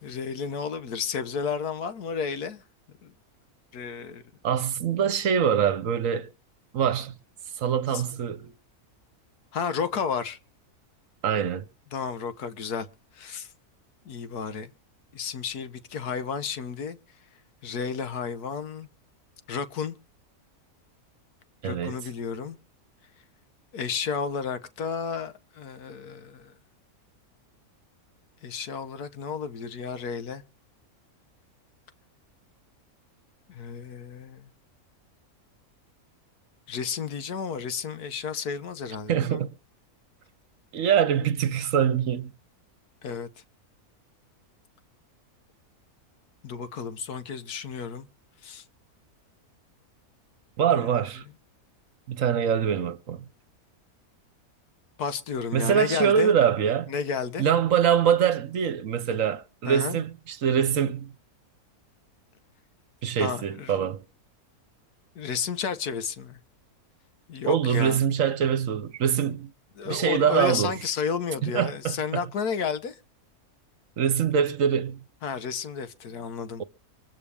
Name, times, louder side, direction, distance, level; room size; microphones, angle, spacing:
voice 1, 0.0-2.6 3.0-3.1 3.7-4.2 7.9-8.0 9.5-10.4 11.9-12.9 13.1-13.5 14.0-14.7 15.1-17.0 17.6-18.9 19.5-19.9 21.6-22.6 23.7-26.5 28.4-30.4 33.5-34.5 36.7-39.4 43.0-43.3 46.4-48.1 48.4-48.6 50.7-50.9 55.0-56.3 56.9-57.4 59.6-60.0 63.2-63.7 65.1-66.4 67.3-68.0 69.8-73.0 75.2-76.6, left 6 dB, 90° left, 1.6 m, -32 dB
voice 2, 4.4-6.3 6.7-7.1 7.6-8.5 11.2-11.6 21.6-22.0 39.1-39.5 40.7-42.3 50.6-51.2 52.1-53.2 55.5-56.9 57.4-61.1 63.0-64.0 67.5-69.5 69.8-70.7 71.4-72.2 74.0-75.0 76.6-76.7, right 8 dB, 65° right, 1.2 m, -24 dB
25.0 x 8.3 x 3.5 m
omnidirectional pair, 1.6 m